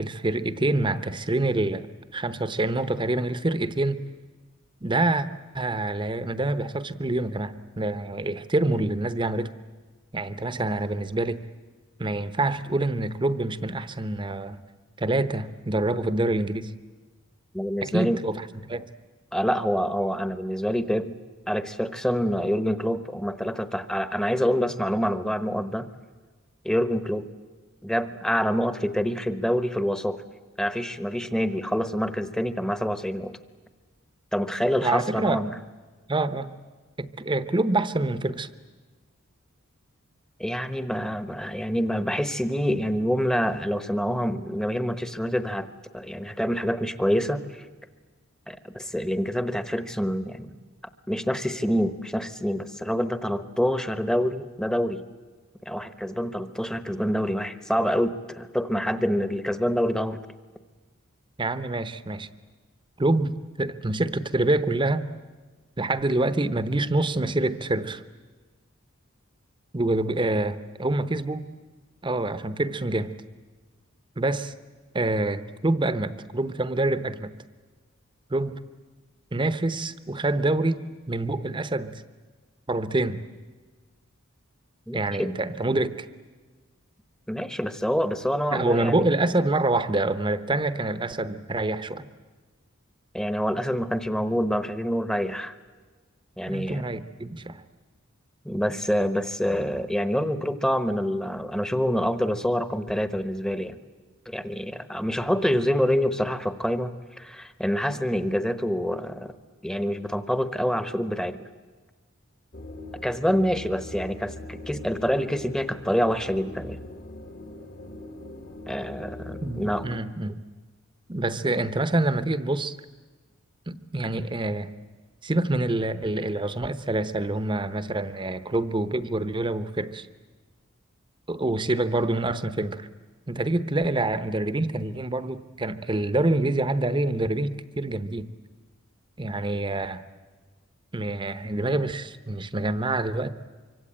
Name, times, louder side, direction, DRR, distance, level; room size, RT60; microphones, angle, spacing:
voice 1, 0.0-1.9 2.1-4.0 4.8-5.3 5.5-9.5 10.1-11.4 12.0-14.6 15.0-16.7 17.8-18.9 34.8-35.4 36.1-36.5 37.0-38.5 61.4-62.3 63.0-65.0 65.8-68.0 69.7-71.4 72.0-73.1 74.2-74.5 74.9-77.3 78.3-78.6 79.3-82.0 82.7-83.2 84.9-86.1 88.5-92.1 96.5-97.6 119.4-120.4 121.1-122.8 123.7-124.7 125.2-130.1 131.3-132.9 133.3-138.3 139.2-140.0 140.9-143.3, right 2 dB, 25° right, 13 dB, 0.9 m, -26 dB
voice 2, 17.5-18.2 19.3-21.1 21.5-25.9 26.6-27.3 27.8-30.2 30.6-33.4 34.3-35.6 40.4-45.7 45.9-47.6 48.5-50.5 51.1-55.0 55.6-60.2 84.9-85.3 87.3-89.0 93.1-95.5 96.4-96.9 98.4-103.8 104.3-109.3 109.6-111.4 113.0-116.8 118.7-119.8, equal, 5° left, 11 dB, 1.0 m, -26 dB
sound 1, 112.5-120.0, left 1 dB, 50° left, 1.6 m, -41 dB
25.0 x 24.5 x 8.9 m, 1.3 s
head